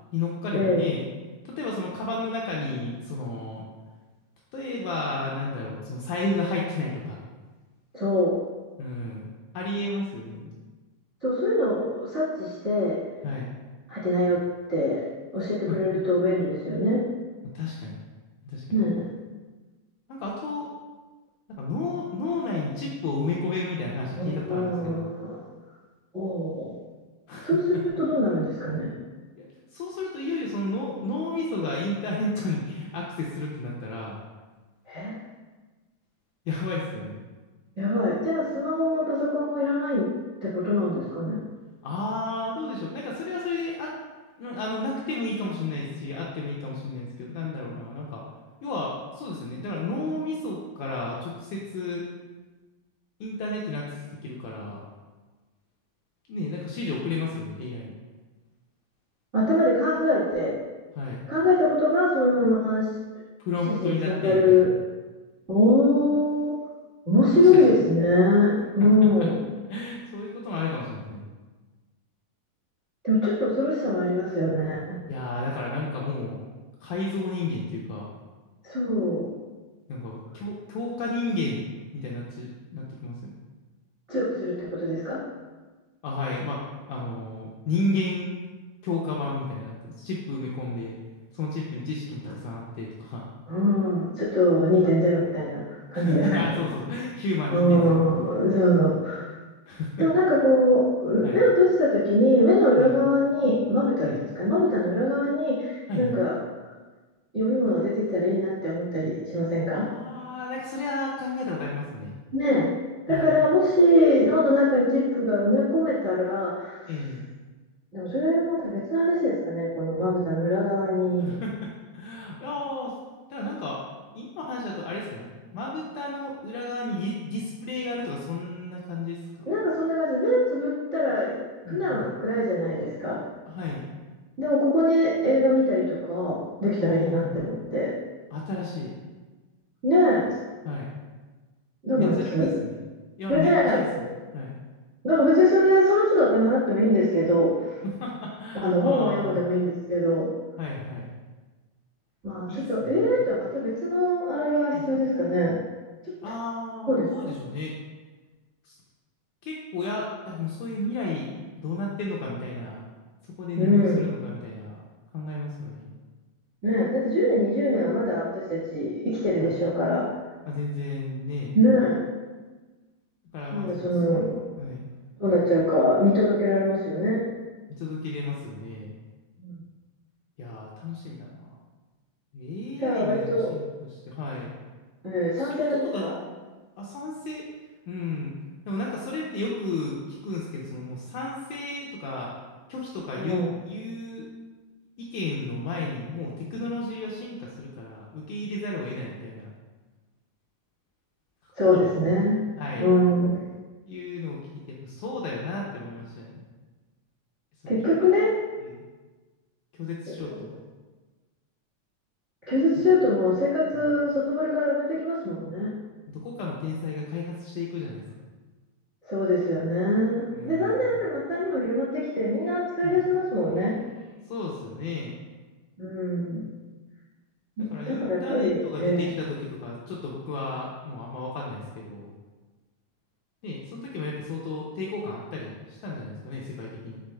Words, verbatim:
に乗っかるんええで、例えばそのカバンの中に、その、例えば、なんだろう、その財布が入ってないとか、そう。うん、ありえますよね。そう、そういうのを察知して、はい。入ってないよって教えてくれると便利ですよね。確かに。確かに。ねなんかあと、なんか脳、脳内にチップを埋め込めるみたいな話え。聞いたことあるんですけど、ああ、おお。そうするとどうなるんですかね。いや、そうするといよいよその脳、脳みそがインターネットにアクセスするってなったら、え、やばいっすよね。やばい。じゃあスマホもパソコンもいらないってことなんですかね。あー、どうでしょう。なんかそれはそれで、あ、うんあの、なくてもいいかもしれないですし、あってもいいかもしれないですけど、なんだろうな。なんか、要は、そうですよね。だから脳みそから直接インターネットにアクセスできるから、ね、なんか指示送れますよね、エーアイ に。頭で考えて、はい。考えたことがそのまましプロンプトになっ指示につながて、みたいな。る。おお、面もしかしたら 白いですね。うん。そういうこともあるかもしれないですね。でもちょっと恐ろしさはありますよね。いやー、だからなんかもう、改造人間っていうか、そう。なんか強、強化人間みたいになって、なってきますよね。強くするってことですか？あ、はい。まあ、あのー人間強化版みたいになってます。チップ埋め込んで、そのチップに知識もたくさんあってとか。うん、ちょっとにてんゼロみたいな感じで。あ、そうそう。ヒューマンにてんゼロみたいな。うん、そうそう。でもなんかこう、はい。目を閉じた時に、目の裏はい。側に、まぶたはい。ですかね、まぶたの裏側に、はい。はい。なんか読み物が出てきたらいいなって思ったりしませんか？あー、なんかそれは考えたことありますね。ねえ。だはい。からもし脳の中にチップが埋め込めたら、ええ。でもそれはまた別の話ですかね、このまぶたの裏側に。いやー、だからなんか、今の話だとあれですかね。まぶたの裏側にディ、ディスプレイがあるとか、そんな感じですか？なんかそんな感じで、目つぶったら普段はうんうん。暗いじゃないですか。はい。でもここに映画見たりとかできたらいいなってお思って。ー、新しい。ねえ、はい。どうなんです？ね熱力ですね。いや、めっちゃいいっえ、すよ。はい。なんか別にそれ、その都度お金払ってもいいんですけど、あの本を読むであもいいんですけど、あ、はいはい。まあちょっと いいっす エーアイ ね。とはまた別のあれが必要ですかね。ちょそああ、どうでうですか。しょうね。す結構や、あのそういう未来どうなってんのかみたいな、そこでう何をするん。のかみたいな考えますよね。ねえ、だってじゅうねん、にじゅうねんはまだ私たち生きてるではい。しょうから。あ、全然ね。ねえ、だからまなんでそず、そ、の、はい。どうなっちゃうか見届けられますよね。見届けれますよね。うん、いやー、楽しみだな。じゃあ エーアイ のでも割と、進歩して、はい。えー賛仕事とか、成なんですか？あ、賛成。うん。でもなんかそれってよく聞くんですけど、そのもう賛成とか拒否とかいう、うん。いう意見の前にもうテクノロジーは進化するから受け入れざるを得ないみたいなそうですことを、ね。はい、うん。いうのを聞いて、やっぱそうだよなって思いましたね。そのいくらだっ結局ね、て拒絶しようと。拒絶しちゃうともう生活外堀から埋めてきますもんね。どこかの天才が開発していくじゃないですか。そうですよね。うで、だんだんやっぱん。り末端にも広がってきて、みんな使はい。い出しますもんね。そうですよね。うん。だからインだからやっぱり、ターネットが出てきえた時とか、ちょっと僕はもうあんまわかんないですけど、ね、その時もやっぱ相当抵抗感あったりしたんじゃないですかね、世界的に。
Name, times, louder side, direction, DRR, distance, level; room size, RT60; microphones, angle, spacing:
voice 1, 0.1-1.0 1.4-3.6 4.5-7.2 8.8-10.5 13.2-13.5 15.7-15.8 17.5-18.0 18.4-18.6 20.1-20.7 21.6-25.0 27.3-27.6 29.4-34.2 36.5-37.2 41.8-43.9 44.4-48.2 48.6-52.0 53.2-54.8 56.3-57.9 61.0-61.2 63.4-64.6 67.3-67.6 69.7-71.2 75.1-76.4 76.8-78.1 79.9-81.6 81.9-83.3 86.0-86.6 86.9-88.3 88.8-91.0 91.3-93.2 95.9-98.1 99.7-100.1 101.2-101.4 102.8-102.9 104.0-104.2 105.9-106.2 109.7-112.2 113.1-113.3 116.9-117.3 121.2-122.9 123.3-123.8 124.1-129.4 131.6-132.0 133.4-133.9 136.8-137.4 138.3-138.9 140.6-140.9 141.9-142.8 143.2-144.6 147.8-149.4 150.6-151.1 152.5-153.2 154.7-154.8 156.2-157.7 158.6-158.8 159.4-161.3 161.6-162.8 163.4-164.8 165.1-165.9 169.4-169.6 170.4-171.5 173.3-173.9 174.6-174.9 177.7-178.9 180.4-181.5 182.3-184.5 185.4-186.2 186.8-187.4 187.9-188.3 188.7-192.3 192.7-194.3 195.0-199.5 201.7-201.9 202.6-202.9 203.9-206.4 207.6-207.7 208.1-208.3 208.6-208.8 209.8-210.6 213.7-213.9 216.1-218.3 220.3-221.0 222.8-223.1 224.3-225.1 227.7-232.1 233.4-237.0, left 3 dB, 80° left, -3 dB, 1.8 m, -32 dB
voice 2, 7.9-8.4 11.2-12.9 13.9-14.4 14.7-15.0 15.3-17.0 18.7-19.1 24.5-25.4 26.1-26.7 27.4-28.9 34.9-35.1 37.8-40.1 40.4-41.4 59.3-60.5 61.3-62.9 63.6-64.7 65.5-66.5 67.0-69.4 73.0-75.0 78.6-79.3 84.1-85.2 93.5-96.6 97.5-99.4 100.0-106.4 107.3-109.8 112.3-112.7 113.1-116.9 117.9-121.3 129.4-131.4 131.6-133.2 134.4-137.9 139.8-140.3 141.8-142.5 143.3-144.0 145.0-147.8 148.5-150.3 152.2-155.6 156.0-156.1 156.9-157.3 163.6-164.0 166.6-170.0 171.5-172.1 173.5-174.3 175.2-177.2 179.4-179.5 182.8-183.5 185.0-186.1 193.2-193.5 201.5-202.4 202.8-203.5 207.7-208.3 210.2-210.3 212.5-215.7 219.1-223.7 225.8-226.4 227.6-229.1, left 1 dB, 55° right, -11 dB, 0.7 m, -23 dB
6.2 x 3.5 x 2.2 m, 1.3 s
omnidirectional pair, 3.9 m